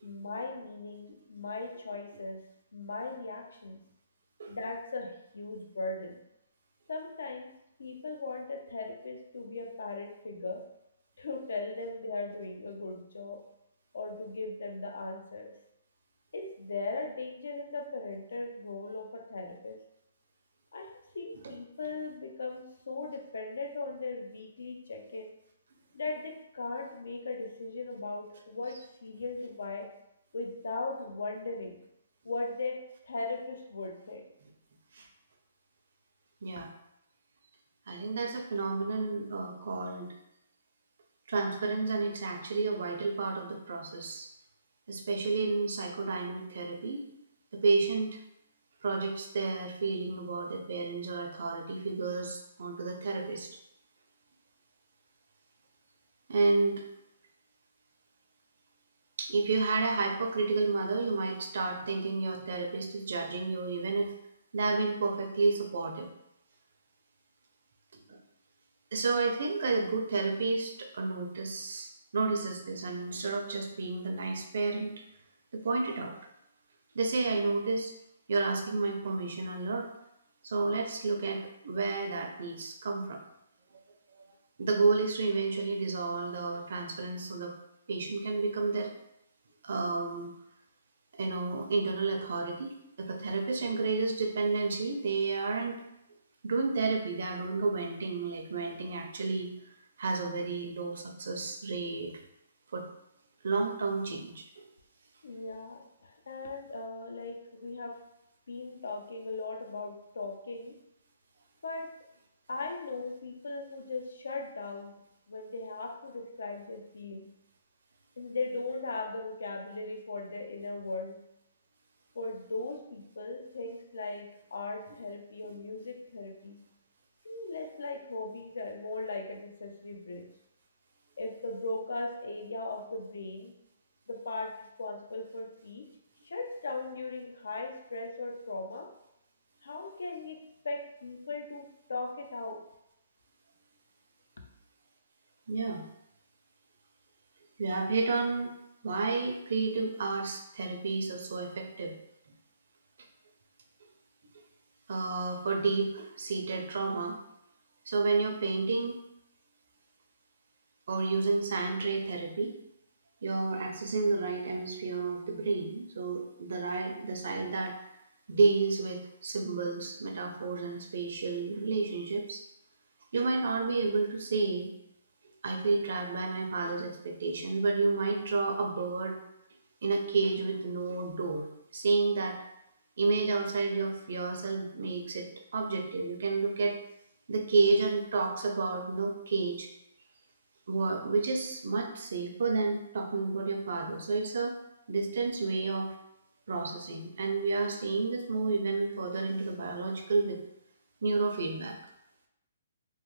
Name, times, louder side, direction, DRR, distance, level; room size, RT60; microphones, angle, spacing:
voice 1, 0.0-2.5 2.7-3.8 4.5-6.2 6.9-10.6 11.2-13.4 13.9-15.5 16.3-19.8 20.7-20.9 21.1-25.3 25.9-29.9 30.3-31.8 32.2-34.3 105.2-108.0 108.5-110.8 111.6-111.9 112.5-115.0 115.3-117.3 118.2-121.2 122.1-126.6 127.2-130.3 131.2-133.5 134.1-135.9 136.2-138.9 139.6-142.6, left 3 dB, 85° left, 3 dB, 0.5 m, -38 dB
voice 2, 37.9-40.1 41.3-44.3 44.9-47.0 47.5-48.2 48.8-53.5 56.3-56.8 59.2-64.1 64.5-66.1 67.9-68.2 68.9-74.9 75.5-76.1 76.9-77.9 78.3-79.9 80.4-83.2 84.6-87.5 87.9-88.9 89.6-90.3 91.2-95.8 96.4-99.5 100.0-102.2 102.7-102.8 103.4-104.6 145.5-145.8 147.6-148.5 148.8-151.9 154.9-157.2 157.9-159.0 160.9-162.6 163.2-167.8 168.3-172.4 173.1-174.7 175.4-179.2 179.8-181.4 181.7-182.4 183.0-186.7 187.3-189.7 190.7-194.5 194.9-195.9 196.5-200.4 201.0-201.8, right 3 dB, 60° right, 3 dB, 0.5 m, -30 dB
3.1 x 2.1 x 3.1 m, 0.80 s
hypercardioid pair, 170°, 0 cm